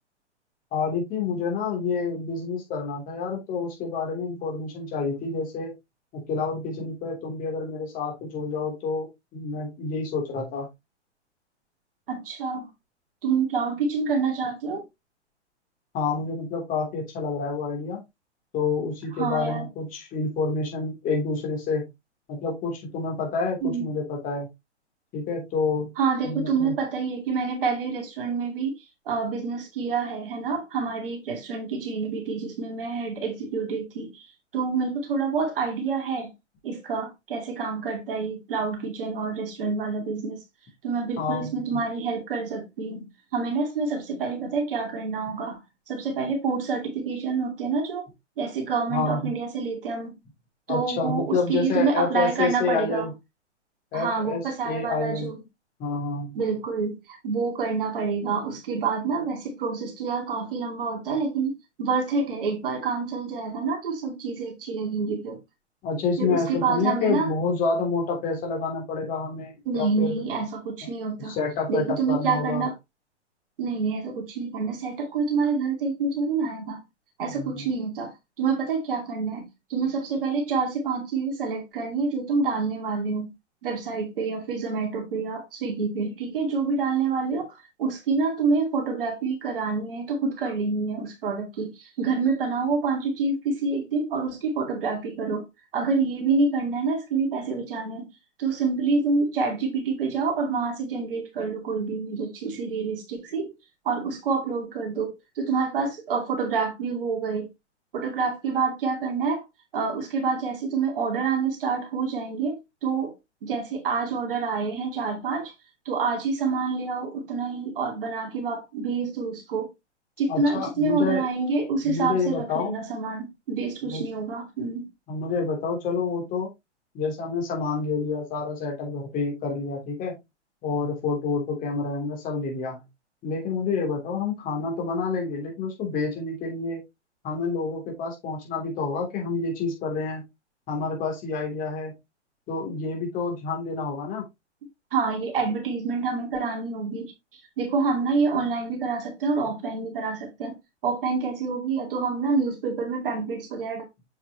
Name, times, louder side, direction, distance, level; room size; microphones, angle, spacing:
voice 1, 0.7-5.7 6.1-9.1 9.3-10.7 15.9-18.0 18.5-21.9 22.3-24.5 25.1-25.9 26.2-26.7 41.2-41.8 48.9-49.3 50.7-53.1 53.9-55.3 55.8-56.4 65.8-70.2 71.3-72.7 77.3-77.7 120.3-121.2 121.8-122.7 123.8-124.1 125.1-126.5 126.9-130.1 130.6-132.8 133.2-136.8 137.2-140.2 140.7-141.9 142.5-144.3, left 4 dB, 25° left, 3.2 m, -28 dB
voice 2, 12.1-12.7 13.2-14.8 19.2-19.7 23.6-23.9 26.0-28.7 29.1-34.3 34.5-36.3 36.6-40.4 40.8-48.0 48.4-50.2 50.7-53.1 53.9-55.4 56.3-65.4 66.2-67.3 69.7-71.4 71.7-72.7 73.6-76.8 77.2-83.3 83.6-87.5 87.8-95.4 95.7-98.1 98.4-103.5 103.8-107.5 107.9-109.4 109.7-113.1 113.4-115.5 115.9-119.7 120.2-124.9 144.9-150.5 150.8-153.9, right 4 dB, 50° right, 2.5 m, -27 dB
7.3 x 5.7 x 3.0 m
figure-of-eight pair, 115°, 35 cm